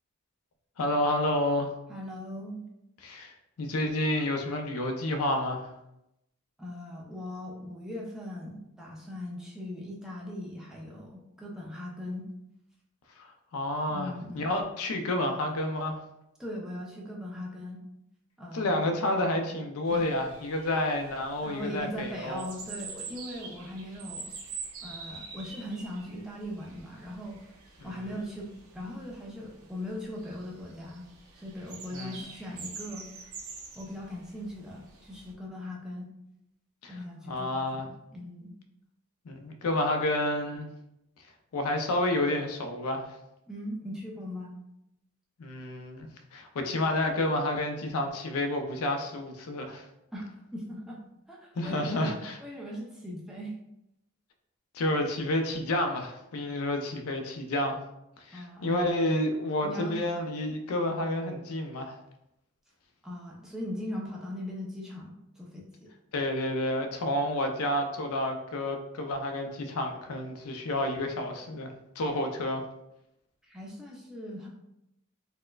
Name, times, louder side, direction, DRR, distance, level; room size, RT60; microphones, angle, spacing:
voice 1, 0.8-1.7 3.0-5.7 13.2-16.0 18.5-22.5 27.8-27.9 31.9-32.2 36.8-37.0 37.2-37.9 39.3-40.7 41.5-43.1 45.4-49.8 51.6-52.4 54.7-57.8 58.2-62.0 66.1-72.6, left 1 dB, 75° left, 5 dB, 0.4 m, -30 dB
voice 2, 1.9-2.7 6.6-12.3 13.9-14.6 16.4-17.8 18.4-19.0 19.9-20.0 21.4-24.3 24.8-27.4 27.8-31.1 31.3-33.1 33.8-36.1 36.9-38.6 43.5-44.6 50.1-50.3 50.5-51.0 51.3-52.1 52.4-53.6 58.3-58.8 59.6-59.9 63.0-65.9 73.4-74.5, left 1 dB, 5° right, -3 dB, 0.4 m, -39 dB
sound 1, 19.9-35.3, right 4 dB, 65° right, 0.6 m, -46 dB
4.2 x 2.1 x 2.3 m, 0.86 s
head